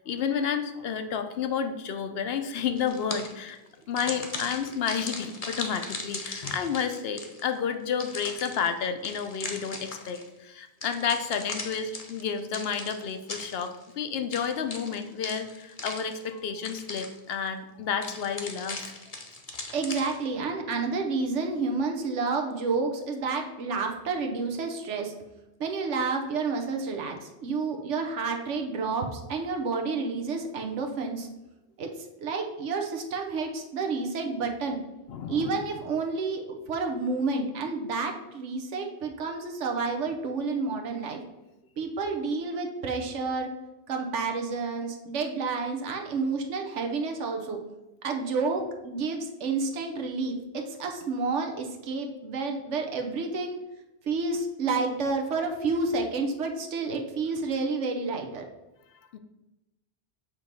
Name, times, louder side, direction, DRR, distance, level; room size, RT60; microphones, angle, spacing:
voice 1, 0.1-3.6 3.9-18.9 35.1-35.6 59.1-59.2, left 7 dB, 65° left, 8 dB, 0.8 m, -31 dB
sound 1, 2.8-3.5 4.0-7.5 8.0-10.3 10.8-13.9 14.3-16.4 16.6-17.3 18.0-20.3, left 3 dB, 35° left, 0.8 m, -38 dB
voice 2, 19.7-25.1 25.6-31.3 31.8-34.8 35.3-41.2 41.8-43.5 43.9-47.6 48.0-53.6 54.1-58.4, right 4 dB, 85° right, 3 dB, 1.1 m, -30 dB
7.2 x 3.0 x 5.1 m, 1.0 s
omnidirectional pair, 1.2 m